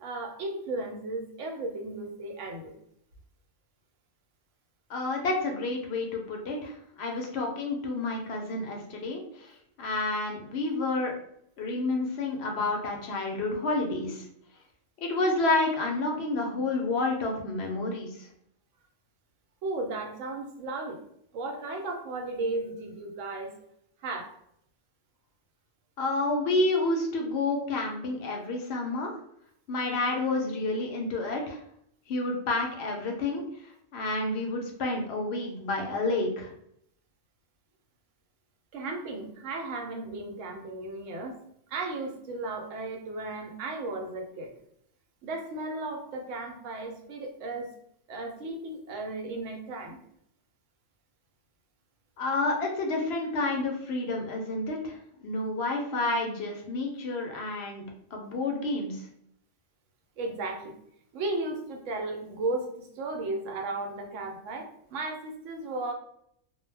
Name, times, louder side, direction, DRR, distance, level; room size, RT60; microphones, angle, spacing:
voice 1, 0.0-2.7 19.6-21.0 21.3-23.5 24.0-24.3 38.7-41.4 41.7-44.5 45.2-47.7 48.1-50.0 60.2-60.7 61.1-65.9, right 2 dB, 85° right, 3 dB, 1.0 m, -35 dB
voice 2, 4.9-11.1 11.6-14.2 15.0-18.3 26.0-29.1 29.7-31.6 32.1-33.4 33.9-36.5 52.2-57.8 58.1-59.0, left 2 dB, 65° left, 1 dB, 0.8 m, -29 dB
2.2 x 2.2 x 3.2 m, 0.71 s
omnidirectional pair, 1.3 m